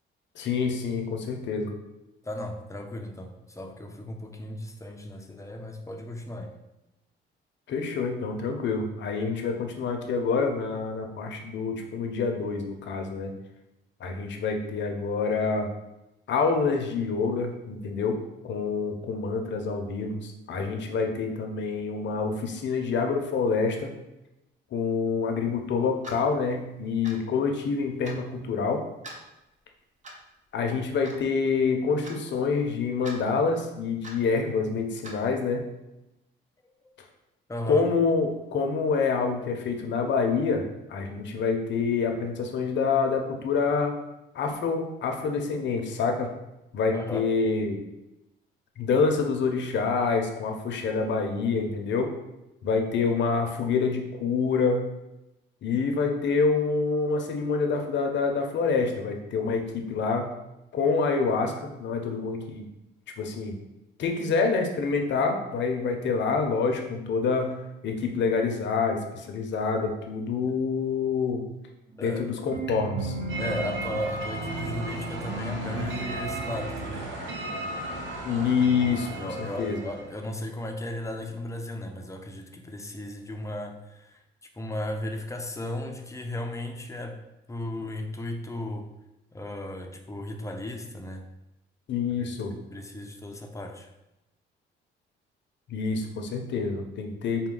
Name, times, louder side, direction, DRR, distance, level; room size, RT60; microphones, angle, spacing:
voice 1, 0.4-1.7 7.7-13.3 14.0-15.7 16.3-18.2 18.4-23.9 24.7-28.8 30.5-35.7 37.7-43.9 44.3-46.3 46.7-47.8 48.8-52.1 52.6-54.8 55.6-60.3 60.7-62.6 63.2-63.6 64.0-67.5 67.8-71.4 72.0-73.2 78.2-79.8 91.9-92.5 95.7-97.5, left 4 dB, 65° left, 3 dB, 0.7 m, -27 dB
voice 2, 2.2-6.6 36.8-36.9 37.5-37.9 46.9-47.3 70.5-70.6 72.0-72.2 73.4-77.1 78.9-84.2 84.6-87.2 87.5-88.9 89.3-91.3 92.2-93.9, left 1 dB, 15° left, 4 dB, 0.6 m, -35 dB
Clock, 26.0-26.2 27.0-27.3 28.0-28.2 29.0-29.2 30.0-30.3 31.0-31.2 32.0-32.2 33.0-33.2 34.0-34.2 35.0-35.2, right 1 dB, 35° right, 0.9 m, -42 dB
sound 1, 72.5-77.1, right 2 dB, 55° right, 1.1 m, -35 dB
sound 2, 73.3-80.4, right 2 dB, 75° right, 0.8 m, -36 dB
4.3 x 2.2 x 3.8 m, 0.94 s
cardioid pair, 90°, 20 cm